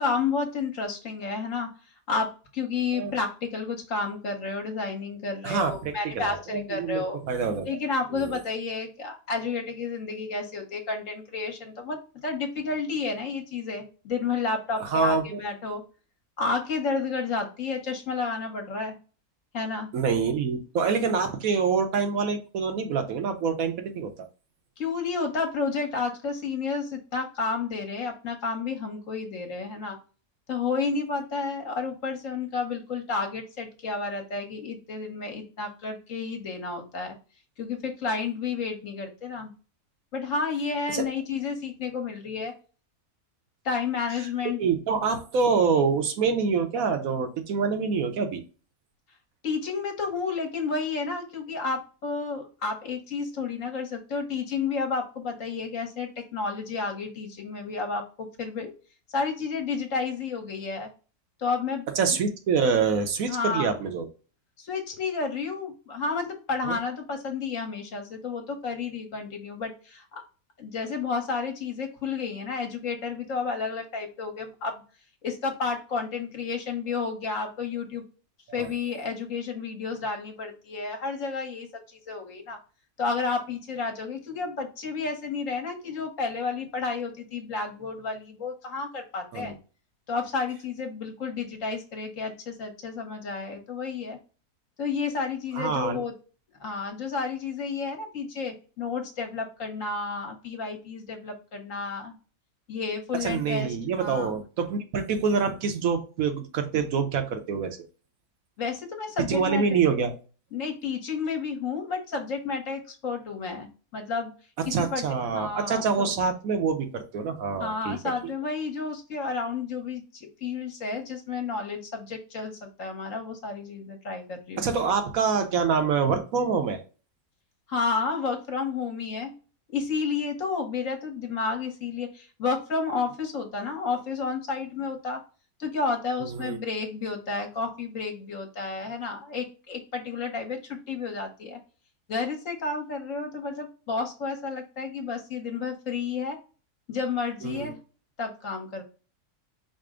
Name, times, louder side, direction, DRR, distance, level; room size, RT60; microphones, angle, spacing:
voice 1, 0.0-1.7 2.1-7.2 7.7-15.8 16.4-19.0 19.5-19.9 24.8-30.0 30.5-37.2 37.6-39.5 40.1-42.5 43.6-44.6 49.4-58.7 59.1-60.9 61.4-61.8 63.3-63.8 64.6-70.2 70.6-74.8 75.2-78.0 78.5-81.7 81.9-82.6 83.0-89.5 90.1-94.2 94.8-96.1 96.6-102.1 102.7-104.3 108.6-109.7 110.5-114.3 114.7-115.0 115.3-116.1 117.6-124.7 127.7-129.3 129.7-135.2 135.6-141.6 142.1-146.4 146.9-147.8 148.2-148.8, left 4 dB, 60° left, 4 dB, 1.3 m, -31 dB
voice 2, 5.4-7.8 8.1-8.4 14.8-15.4 19.9-24.3 40.9-41.0 44.6-48.4 62.0-64.1 66.6-66.8 78.5-78.7 89.3-89.5 95.6-96.0 103.2-107.8 109.2-110.1 114.6-118.0 124.6-126.8 136.2-136.6 147.4-147.7, right 5 dB, 65° right, 7 dB, 1.2 m, -26 dB
5.0 x 2.1 x 4.8 m, 0.35 s
omnidirectional pair, 1.6 m